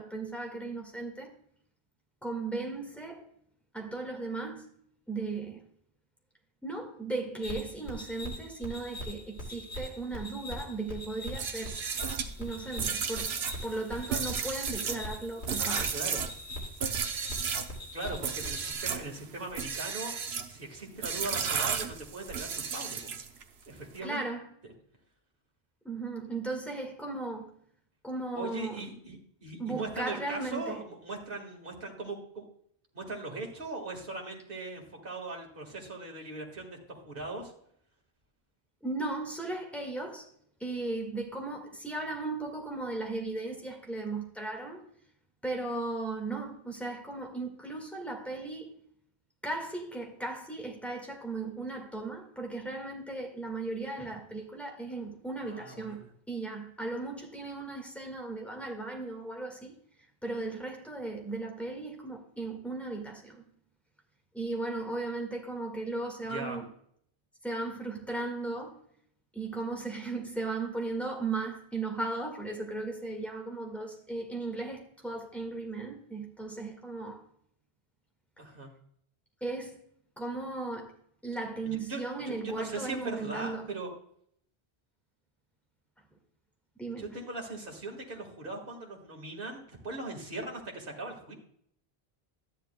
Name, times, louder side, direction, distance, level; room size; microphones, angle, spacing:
voice 1, 0.0-1.4 2.2-3.2 3.7-4.7 5.1-5.7 6.6-11.8 12.4-13.3 13.6-15.9 24.0-24.5 25.8-27.5 28.0-28.8 29.6-30.8 38.8-40.3 40.6-44.8 45.4-48.7 49.4-59.8 60.2-63.4 64.3-66.7 67.4-68.8 69.3-77.2 79.4-79.9 80.2-80.9 81.2-83.7 86.8-87.2, right 3 dB, ahead, 1.8 m, -36 dB
sound 1, 7.4-18.7, equal, 85° left, 2.6 m, -41 dB
sound 2, 11.3-17.7 18.2-19.1 19.5-20.5 21.0-23.4, right 6 dB, 80° right, 1.1 m, -33 dB
voice 2, 15.7-16.2 17.9-20.2 20.5-23.0 23.7-24.2 28.4-32.4 32.9-37.5 55.4-56.1 66.3-66.6 78.4-78.7 81.6-83.9 87.0-91.3, right 2 dB, 60° right, 2.0 m, -39 dB
13.0 x 10.0 x 2.2 m
omnidirectional pair, 1.1 m